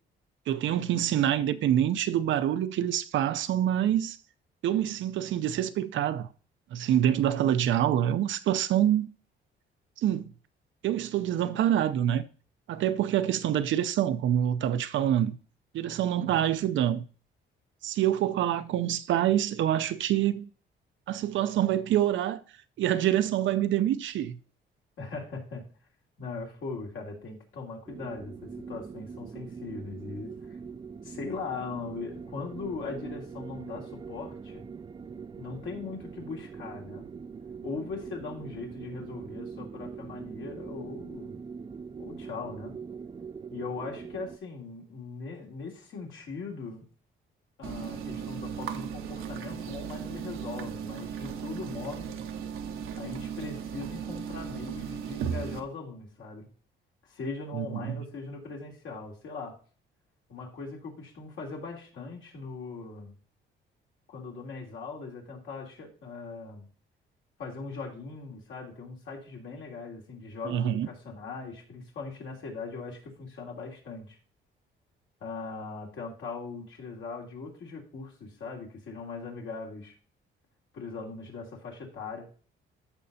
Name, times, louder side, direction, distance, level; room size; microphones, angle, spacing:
voice 1, 0.5-4.2 4.6-6.3 6.7-9.1 10.0-10.3 10.8-12.2 12.7-15.4 15.7-17.0 17.8-20.5 21.1-22.4 22.8-24.4 57.5-58.0 70.4-70.9, right 11 dB, 70° right, 0.6 m, -26 dB
voice 2, 16.2-16.5 25.0-25.6 26.2-30.6 31.0-34.6 35.4-37.1 37.6-41.3 42.0-42.7 43.5-46.8 47.6-52.2 53.0-56.5 57.0-59.6 60.3-63.1 64.1-66.6 67.4-74.2 75.2-79.9 80.7-82.3, left 4 dB, 70° left, 3.1 m, -40 dB
sound 1, 27.9-44.4, right 6 dB, 25° right, 0.4 m, -42 dB
sound 2, 47.6-55.6, right 7 dB, 90° right, 1.0 m, -36 dB
14.0 x 5.3 x 2.7 m
cardioid pair, 100°, 20 cm